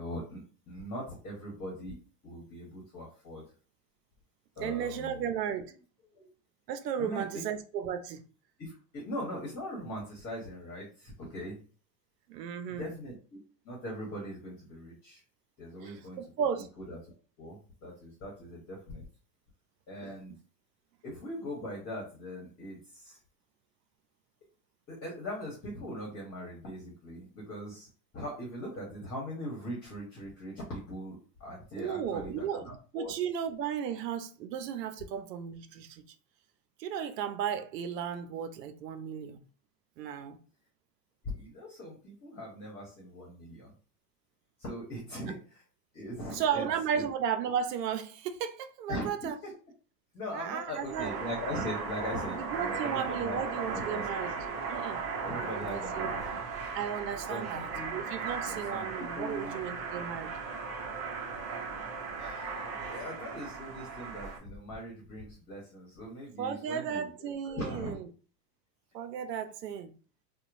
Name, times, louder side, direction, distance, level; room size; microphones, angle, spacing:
voice 1, 0.0-2.0 2.2-3.4 4.6-5.3 6.1-6.2 7.0-7.2 8.6-11.6 12.8-13.4 13.6-15.2 15.6-16.2 16.8-17.0 17.4-19.0 19.9-20.4 21.0-23.2 24.9-27.9 28.1-33.1 41.3-43.7 44.6-45.6 45.9-46.6 46.9-47.0 48.9-49.5 50.1-54.0 55.2-56.2 57.3-58.0 58.4-59.6 62.2-68.0, equal, 30° left, 1.1 m, -40 dB
voice 2, 4.6-5.7 6.7-8.3 12.3-12.9 15.8-16.7 20.0-20.1 31.7-36.0 36.8-39.4 40.0-40.4 46.3-49.4 50.3-51.1 52.4-54.3 54.7-55.0 55.4-56.1 56.7-60.3 66.4-68.1 68.9-69.9, right 8 dB, 90° right, 0.6 m, -35 dB
sound 1, 50.7-64.4, right 5 dB, 35° right, 0.7 m, -37 dB
2.9 x 2.1 x 2.5 m
hypercardioid pair, 110°, 48 cm